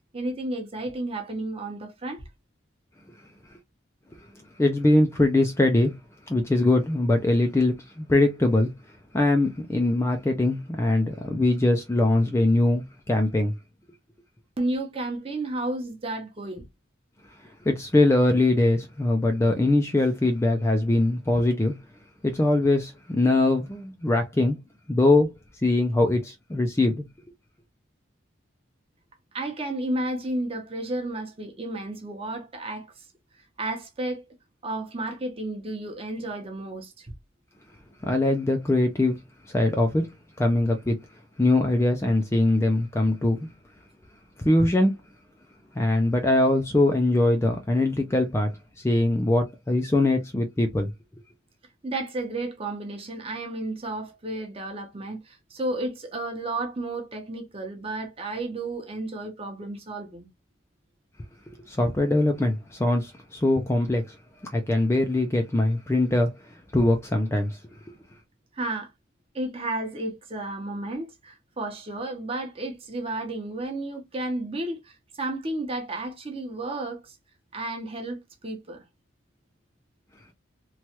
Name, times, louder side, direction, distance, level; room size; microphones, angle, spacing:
voice 1, 0.1-2.2 14.6-16.6 29.3-33.1 33.6-34.2 34.6-37.1 51.8-60.3 68.5-68.9 69.3-77.2 77.5-78.8, right 2 dB, 30° right, 0.7 m, -32 dB
voice 2, 4.6-6.0 6.3-8.7 9.1-13.5 17.6-21.7 22.2-24.6 24.9-25.3 25.6-27.0 38.0-40.1 40.4-41.0 41.4-43.5 44.4-44.9 45.8-48.5 48.8-50.9 61.7-64.2 64.4-66.3 66.7-67.6, left 2 dB, 15° left, 0.3 m, -22 dB
3.1 x 2.2 x 2.8 m
head